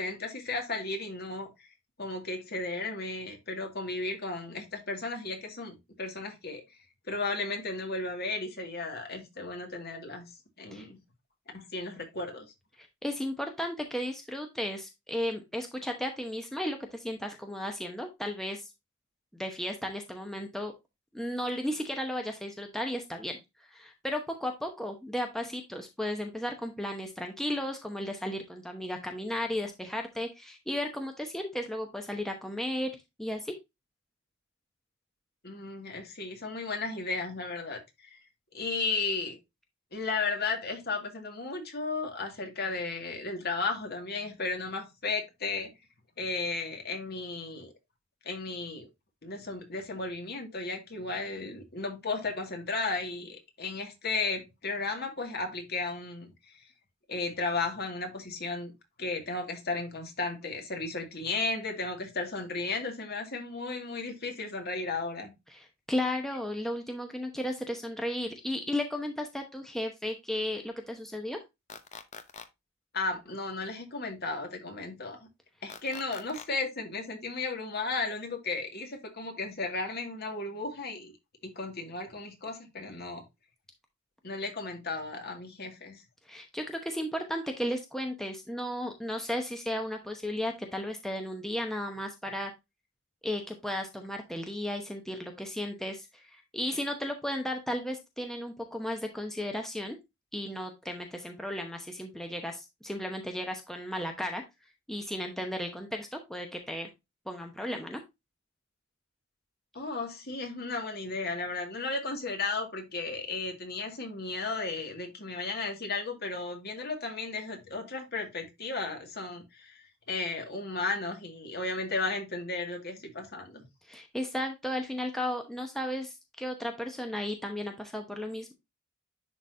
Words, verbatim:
así sea salir y no como que excederme, pero convivir con estas personas, ya que son personas que probablemente no vuelva a ver y sería este, bueno tenerlas en- así en los recuerdos. Es importante que disfrutes, em, escúchate a ti misma y lo que te sientas cómoda haciendo. Tal vez de fiesta en este momento no le- ni siquiera lo vayas a disfrutar y está bien. Pero poco a poco, de a pasitos, puedes empezar con planes tranquilos, como el de salir con tu amiga a caminar y despejarte y ver cómo te sientes. Luego puedes salir a comer y así. Mm, eh, sí, son muy buenas ideas, la verdad. Y la verdad he estado pensando mucho acerca de, del trabajo también, espero no me afecte eh, en mi, en mi desom- desenvolvimiento, ya que igual no puedo estar concentrada y en este programa pues apliqué a un eh, trabajo en una posición que tengo que estar en constante servicio al cliente, tengo que estar sonriendo, se me hace muy, muy difícil sonreír ahora. Claro, lo último que uno quiere hacer es sonreír. ¿Y, y le comentaste a tu jefe que lo que te sucedió? Ah, no, no les he comentado, te comento. Es que no, no sé, se- me sentí muy abrumada. Lo único que hice fue como que encerrarme en una burbuja y, y continuar con mis cosas, pero no, no le he comentado a, a mis jefes. Yo creo que es importante que les cuentes. No, no sé si sea una posibilidad que tal vez te den un día nada más para eh, que puedas tomarte el día y sentir lo que sientes. Y si no te lo pueden dar, tal vez tienen un poco más de consideración y no te metes en problemas si simple llegas, simplemente llegas con mala cara y sin entender el contexto, puede que te pongan problema, ¿no? Oh, sí, es una buena idea, la verdad. No lo había considerado porque eh, tenía ese miedo de, de que me vayan a decir algo, pero viéndolo también desde ot- otras perspectivas, son eh, humanos y obviamente van a entender lo que estoy pasando. Exacto, al fin y al cabo no sabes que otra persona ahí también ha pasado por lo mismo.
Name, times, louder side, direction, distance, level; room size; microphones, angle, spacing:
voice 1, 0.0-1.5 2.0-6.6 7.1-10.2 10.6-11.0 11.5-12.5 35.4-38.2 38.5-39.4 39.9-45.7 46.2-47.7 48.2-48.9 49.2-56.3 57.1-58.7 59.0-65.3 72.9-75.2 75.6-81.1 81.4-83.2 84.2-86.0 109.7-123.6, left 3 dB, 50° left, 2.1 m, -34 dB
voice 2, 12.8-18.7 19.4-20.7 21.1-32.9 33.2-33.5 65.5-71.4 86.3-92.5 93.2-100.0 100.3-104.4 104.9-106.9 107.3-108.0 123.8-128.5, left 1 dB, ahead, 0.8 m, -34 dB
sound 1, 71.7-72.5 75.7-76.5, left 6 dB, 35° left, 0.7 m, -44 dB
10.5 x 4.0 x 2.7 m
head